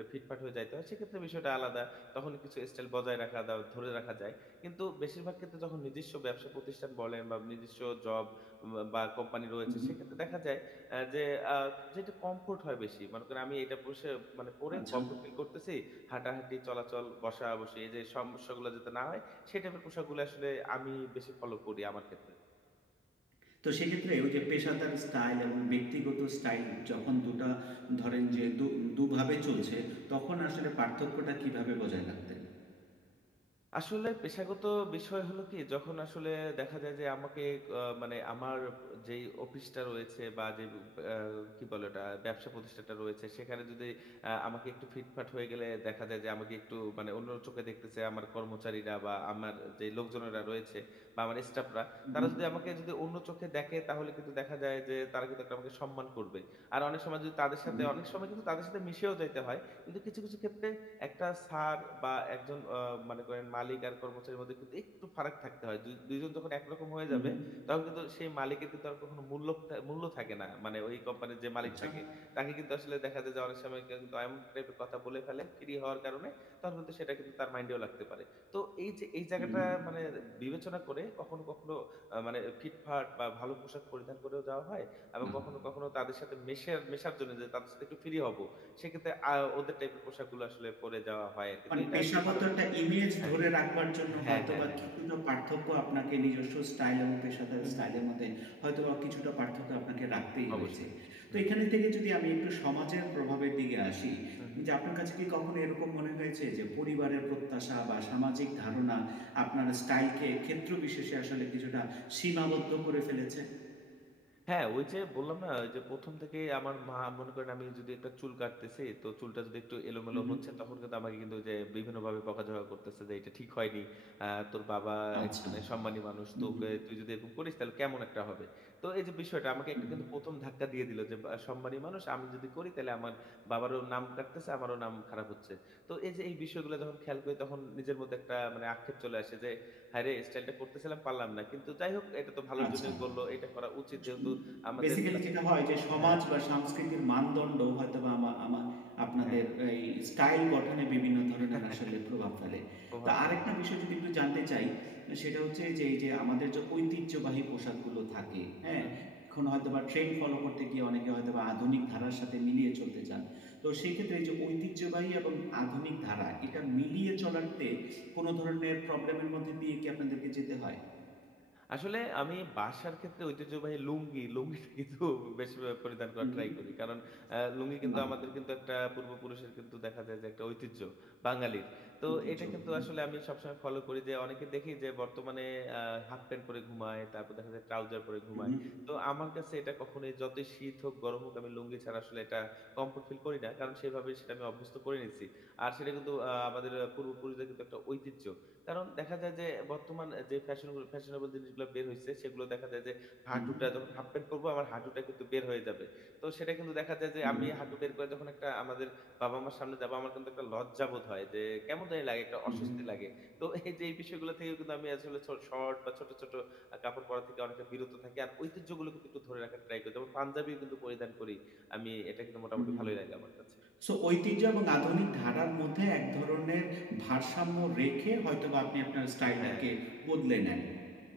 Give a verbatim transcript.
ফিটফাট হয়ে যাইতে হয়, সেক্ষেত্রে বিষয়টা আলাদা। তখন কিছু স্টাইল বজায় রাখা দা ধরে রাখা যায়। কিন্তু বেশিরভাগ ক্ষেত্রে যখন নিজস্ব ব্যবসা প্রতিষ্ঠান বলেন বা নিজস্ব জব বা বা কোম্পানি রয়েছে, হুম, সেক্ষেত্রে দেখা যায় অ্যা যে আ যেটা কমফোর্ট হয় বেশি। মনে করেন আমি এটা বসে মানে পরে আচ্ছা। কমফোর্ট ফিল করতেছি। হাঁটাহাঁটি, চলাচল, বসা-বসি এই যে সমস্যাগুলো যাতে না হয়, সেই টাইপের পোশাকগুলো আসলে আমি বেশি ফলো করি আমার ক্ষেত্রে। তো সেক্ষেত্রে ওই যে পেশাদার স্টাইল এবং ব্যক্তিগত স্টাইল যখন দুটা ধরেন যে দু দুভাবে চলছে, তখন আসলে পার্থক্যটা কিভাবে বজায় রাখতেন? আসলে পেশাগত বিষয় হলো কি, যখন আসলে দেখা যায় যে আমাকে আ মানে আমার যেই অফিসটা রয়েছে বা যে আ কি বলে ওটা ব্যবসা প্রতিষ্ঠানটা রয়েছে, সেখানে যদি আ আমাকে একটু ফিটফাট হয়ে গেলে দেখা যায় যে আমাকে একটু মানে অন্য চোখে দেখতেছে আমার কর্মচারীরা বা আমার যে লোকজনেরা রয়েছে বা আমার স্টাফরা, হু, তারা হু। যদি আমাকে যদি অন্য চোখে দেখে তাহলে কিন্তু দেখা যায় যে তারা কিন্তু একটা আমাকে সম্মান করবে। আর অনেক সময় যদি তাদের সাথে অনেক সময় কিন্তু তাদের সাথে মিশেও যাইতে হয়। কিন্তু কিছু, কিছু ক্ষেত্রে একটা স্যার বা একজন আ মনে করেন মালিক আর কর্মচারীর মধ্যে কিন্তু একটু ফারাক থাকতে হয়। দুই ২ জন যখন একরকম হয়ে হু, যাবে, হু। তখন কিন্তু সেই মালিকের কিন্তু আর কখনো মূল্য থা মূল্য থাকে না। মানে ওই কোম্পানির যে মালিক আচ্ছা। থাকে, তাকে কিন্তু আসলে দেখা যায় যে অনেক সময় কেউ কিন্তু এমন টাইপের কথা বলে ফেলে ফ্রি হওয়ার কারণে, তখন কিন্তু সেটা কিন্তু তার মাইন্ডেও লাগতে পারে। তো এই যে এই হু, জায়গাটা হু। মানে বিবেচনা করে কখনো, কখনো আ মানে ফিটফাট বা ভালো পোশাক পরিধান করেও যাওয়া হয়। এবং বাহ! কখনো, কখনো তাদের সাথে মেশার মেশার জন্য যে তাদের সাথে একটু ফ্রি হবো, সেক্ষেত্রে আ ওদের টাইপের পোশাকগুলো আসলে পরে যাওয়া হয় আরকি। তো মানে এটা আসলে পেশাগত ভালো একটা ইমেজ হ্যাঁ, ধরে রাখবার জন্য হ্যাঁ, হ্যাঁ, হয়তোবা হ্যাঁ। কিছুটা পার্থক্য আপনাকে নিজস্ব স্টাইল এবং পেশাদার হুম, হুম। স্টাইলের মধ্যে হয়তোবা কিছুটা পার্থক্য আপনাকে রাখতেই হয়েছে। অবশ্যই। তো হুম, এখানে থেকে যদি আমি একটু সমাজের প্রভাবের দিকে আসি, হুম, হুম। যে আপনার কাছে কি কখনো এরকম মনে হয়েছে যে পরিবারের প্রত্যাশা বা সামাজিক ধারণা আপনার স্টাইলকে ক্ষেত্র বিশেষে আসলে কিছুটা সীমাবদ্ধ করে ফেলেছে? হ্যাঁ, ওই যে বললাম না, ওই যে প্রথম থেকেই আমার মা মনে করেন আমি যদি একটা চুল কাটতেছি, তো চুলটা যদি একটু হু, এলোমেলো হু। হচ্ছে, তখন কিন্তু আমাকে কিন্তু ওই যে বিভিন্নভাবে বকাঝকা করতেছে যে, "এটা ঠিক হয়নি। আ তোর বাবা আচ্ছা। একজনের সম্মানী মানুষ। হু, হু, তোকে তুই যদি এরকম করিস তাহলে কেমন একটা হবে?" তো এই যে বিষয়টা আমাকে হু, একটা হু। কিন্তু প্রথম ধাক্কা দিয়ে দিল যে, বা সম্মানী মানুষ আমি যদি করি তাহলে আমার বাবারও নাম কাটতেছে, আমারও নাম খারাপ হচ্ছে। তো এই যে এই বিষয়গুলো যখন খেয়াল করি, তখন নিজের মধ্যে একটা মানে আক্ষেপ চলে আসে যে, "হায়রে! স্টাইলটা করতেছিলাম পারলাম না। কিন্তু যাই হোক, এটা তো ভালোর আচ্ছা। জন্যই বলল। এটা করা উচিত যেহেতু আমাদের বেসিক্যালি কাছে।" যেটা হয় যে হ্যাঁ, সমাজ বা সংস্কৃতির মানদণ্ড হয়তোবা আমা আমা হ্যাঁ। আপনাদের এই স্টাইল গঠনে বিভিন্ন ধরনের আসলে প্রভাব ফেলে। তো প্রভাব ফেলে। আরেকটা বিষয় যদি একটু জানতে চাই, সেটা হচ্ছে যে এই যে আমাদের যে ঐতিহ্যবাহী পোশাকগুলো থাকে, হ্যাঁ? হুম, এখন হয়তোবা ট্রেন্ড ফলো করতে গিয়ে অনেকে হয়তোবা আধুনিক ধারার সাথে মিলিয়ে চলতে চান। তো সেক্ষেত্রে এই যে ঐতিহ্যবাহী এবং আধুনিক ধারা এটা মিলিয়ে চলাতে কোন ধরনের প্রবলেম এর মধ্যে দিয়ে কি আপনাদেরকে যেতে হয়? আসলে আমি বাসার ক্ষেত্রে ঐতিহ্যবাহী লুঙ্গি, লুঙ্গিটা কিন্তু বেশ পরিধান করার হুম, ট্রাই হুম। করি। কারণ আ লুঙ্গি কিন্তু বাহ! আমাদের কিন্তু একটা পূর্বপুরুষের কিন্তু দেখা যায় যে একটা ঐতিহ্য বাঙালির। তো ঐতিহ্য। এটা কিন্তু হুম, আসলে আমি সবসময় ফলো করি যে অনেকে দেখি যে বর্তমানে আ হাফ প্যান্ট পরে ঘুমায়, তারপর দেখা যায় ট্রাউজার পরে হুম, ঘুমায়। হুম। তো আমার কাছে এটা কখনোই যতই শীত হোক, গরম হোক, আমি লুঙ্গি ছাড়া আসলে এটা কমফোর্ট ফিল করি না। কারণ সেভাবে সেটা আমি অভ্যস্ত করে নিচ্ছি। আর সেটা কিন্তু আ আমাদের পূর্বপুরুষদের কিন্তু একটা ঐতিহ্য। কারণ দেখা যায় যে বর্তমান যে ফ্যাশনগুলো ফ্যাশনেবল জিনিসগুলো বের হইছে, সেগুলো দেখা যায় যে হুম, হুম। হাঁটুটা যখন হাফ প্যান্ট পরবো আমার হাঁটুটা কিন্তু বের হয়ে যাবে। তো সেটা কিন্তু দেখা যায় যে হুম, আমি হুম। হাঁটু বের করে যখন একটা আমাদের বাবা-মার সামনে যাবো, আমার কিন্তু একটা লজ্জাবোধ হয় যে কেমন জানি লাগে, একটা হুম, হুম। অস্বস্তি লাগে। তো এই যে এই বিষয়গুলো থেকেও কিন্তু আমি আসলে ছ শর্ট বা ছোট, ছোট আ কাপড় পরা থেকে অনেকটা বিরত থাকি। আর ঐতিহ্যগুলো কিন্তু একটু ধরে রাখার ট্রাই করি। যেমন পাঞ্জাবিও কিন্তু পরিধান করি। আমি এটা কিন্তু হুম, মোটামুটি হুম। ভালোই লাগে আমার কাছে। সো ঐতিহ্য এবং আধুনিক ধারার মধ্যে এক ধরনের ভারসাম্য রেখে হয়তোবা আপনি আপনার হ্যাঁ। স্টাইলটাকে বদলে নেন।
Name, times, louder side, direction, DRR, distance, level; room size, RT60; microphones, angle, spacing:
voice 1, 0.0-4.3 4.6-9.9 10.2-22.3 28.3-28.5 33.7-64.8 65.2-67.4 67.7-72.0 72.4-76.3 76.6-78.2 78.5-84.9 85.1-87.6 88.0-92.4 93.2-93.3 94.1-94.8 97.6-98.0 100.5-100.7 101.3-101.5 104.4-104.7 114.5-144.4 144.6-145.2 146.0-146.2 149.2-149.4 151.5-151.8 152.9-153.5 158.8-159.1 163.8-163.9 171.6-188.5 188.9-192.5 192.8-195.3 195.6-198.4 198.7-208.9 209.2-213.1 213.4-215.8 216.2-219.0 219.3-221.4 221.7-223.3 229.4-229.7, equal, 5° left, 6 dB, 0.5 m, -41 dB
voice 2, 14.7-15.0 23.6-32.4 52.1-52.3 57.7-57.9 67.1-67.4 71.6-71.9 79.4-79.7 85.2-85.3 91.7-94.7 95.0-100.7 101.1-113.5 120.1-120.4 125.1-125.6 126.4-126.6 129.8-129.9 142.6-143.0 144.2-144.4 144.7-154.7 155.1-159.0 159.3-170.8 176.2-176.5 177.8-178.0 182.1-182.8 188.3-188.6 203.3-203.6 207.2-207.5 212.5-212.7 222.6-222.8 223.8-230.7, right 1 dB, 80° right, 1 dB, 1.7 m, -34 dB
25.5 x 9.3 x 4.2 m, 2.4 s
head